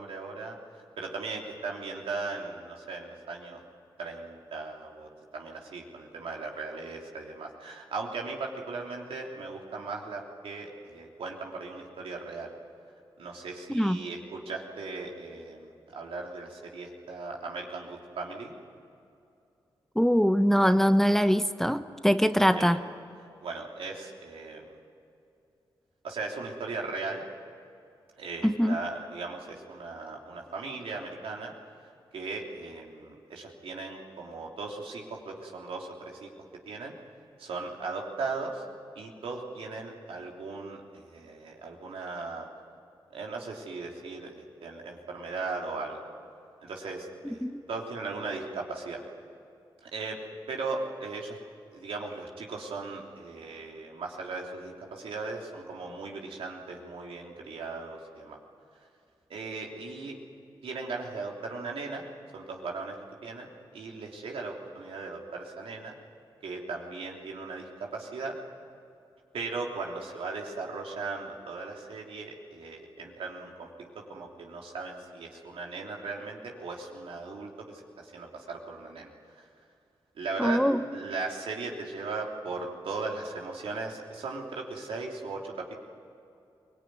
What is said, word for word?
ahora, pero también que está ambientada en, no sé, en los años treinta, también así, con el tema de la realeza y demás. Aunque a mí particularmente me gustan más las que eh, cuentan por ahí una historia real. No sé Mm. si escuchaste eh, hablar de la serie esta American Good Family. Uh, no, no, no la he visto. ¿De qué Bueno, trata? bueno, es, eh, o sea, es una historia real. Eh, Ujú. Está, digamos, es una, una familia americana que eh, ellos tienen como todos sus hijos, creo que son dos o tres hijos que tienen, son adoptados y todos tienen algún, eh, alguna, eh, no sé si decir este, en- enfermedad o algo. Entonces, Ujú. eh, todos tienen alguna discapacidad. Eh, pero eh, ellos, digamos, los chicos son, eh, más allá de sus discapacidades, son como muy brillantes, muy bien criados y demás. Eh, y tienen ganas de adoptar una nena, son dos varones los que tienen, y les llega la oportunidad de adoptar esa nena, que también tiene una discapacidad, pero cuando se va desarrollando toda la serie, eh, entran en un conflicto como que no saben si es una nena realmente o es un adulto que se está haciendo pasar por una nena. La verdad, Oh, la serie te lleva por todas las emociones. Son creo que seis o ocho capítulos.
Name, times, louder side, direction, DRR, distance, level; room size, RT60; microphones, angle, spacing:
voice 1, 0.0-3.6 4.0-12.5 13.2-18.5 22.4-22.7 23.4-24.7 26.0-27.2 28.2-31.5 32.1-36.3 36.6-36.9 37.4-38.6 38.9-42.5 43.1-44.3 44.6-46.1 46.6-49.0 49.8-50.2 50.5-51.4 51.7-58.4 59.3-60.2 60.6-62.0 62.3-63.5 63.7-65.9 66.4-68.3 69.3-79.1 79.4-79.5 80.2-80.6 80.9-85.7, right 3 dB, 80° right, -1 dB, 3.2 m, -38 dB
voice 2, 19.9-22.8 28.4-28.8 47.2-47.6 80.4-80.8, equal, 5° left, 10 dB, 1.0 m, -23 dB
23.5 x 18.5 x 9.6 m, 2.6 s
supercardioid pair, 45°, 10 cm